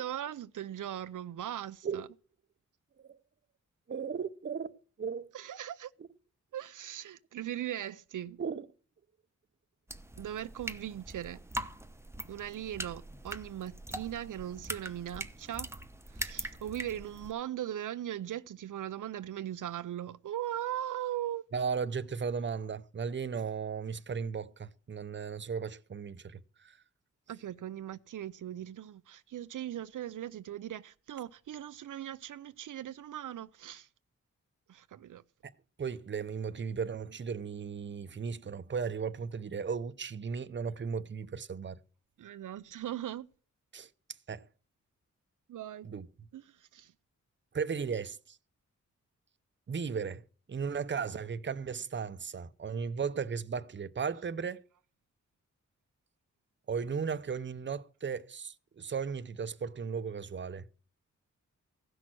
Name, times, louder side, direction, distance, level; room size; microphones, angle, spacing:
voice 1, 0.0-2.1 5.3-5.9 6.5-8.4 10.2-11.4 12.3-15.7 16.1-21.4 27.3-33.9 34.7-35.2 42.2-43.3 45.5-45.9 46.3-46.9, right 11 dB, 80° right, 0.5 m, -39 dB
voice 2, 3.9-5.3 8.4-8.6 21.5-26.7 35.8-41.8 43.7-43.9 44.3-44.4 45.8-46.1 47.5-48.4 49.7-50.2 50.5-54.6 56.7-60.6, right 6 dB, 40° right, 0.7 m, -36 dB
sound 1, 9.9-17.3, right 1 dB, 10° right, 0.8 m, -42 dB
15.5 x 6.3 x 6.1 m
wide cardioid pair, 85°, 31 cm